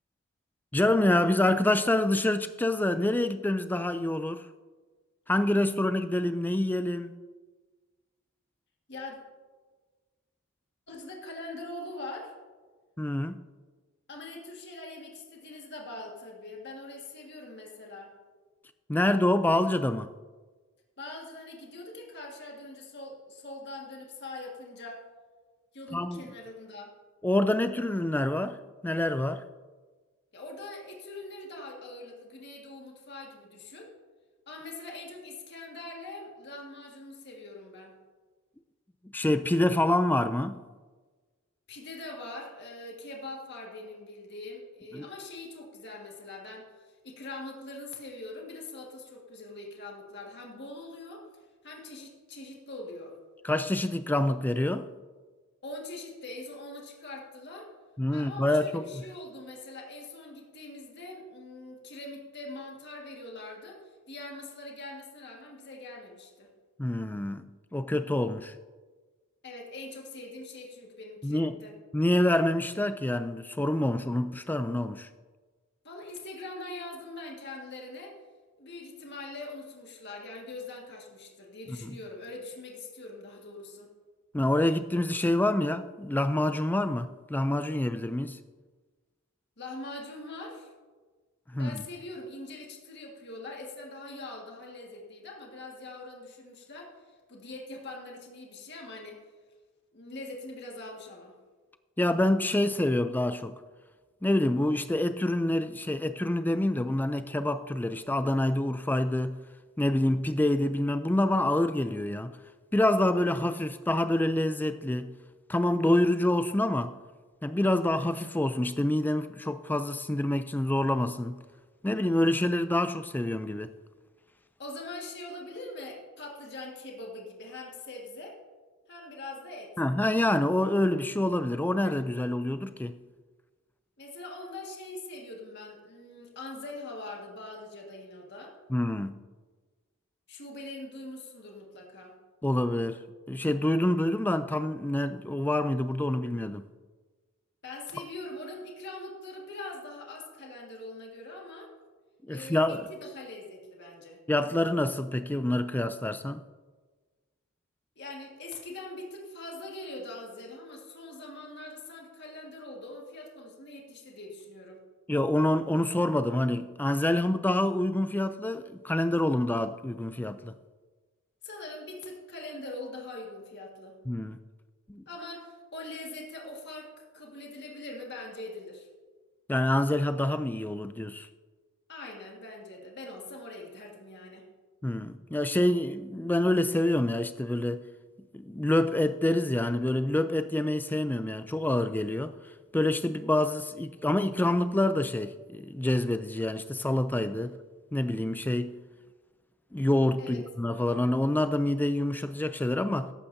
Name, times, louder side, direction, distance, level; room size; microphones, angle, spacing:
voice 1, 0.7-4.5 5.3-7.1 13.0-13.4 18.9-20.1 25.9-26.2 27.2-29.4 39.1-40.6 44.9-45.1 53.4-54.9 58.0-59.0 66.8-68.5 71.2-71.5 71.9-75.1 81.7-81.9 84.3-88.4 91.5-91.8 102.0-103.5 104.2-109.4 109.8-112.4 112.7-115.1 115.5-116.9 117.4-121.4 121.8-123.7 129.8-133.0 138.7-139.2 142.4-143.0 143.3-146.7 152.3-152.9 154.3-156.4 165.1-170.5 174.1-174.4 174.9-175.0 179.5-181.3 184.8-187.8 188.3-192.4 192.7-197.6 197.9-198.8 199.7-203.1, left 1 dB, 10° left, 0.3 m, -27 dB
voice 2, 10.9-12.3 14.1-18.1 21.0-25.0 25.7-26.9 30.3-33.9 34.5-38.0 41.7-51.3 51.6-53.1 55.6-57.7 58.1-66.5 69.4-71.7 75.8-78.2 78.6-83.9 89.6-90.7 91.5-99.2 99.9-101.4 124.6-128.4 128.9-129.7 134.0-138.6 140.3-142.2 147.6-151.7 152.3-154.2 158.0-164.8 171.4-174.0 175.1-178.9 181.9-184.5 200.2-200.4, left 2 dB, 50° left, 1.8 m, -42 dB
14.5 x 11.5 x 2.7 m
head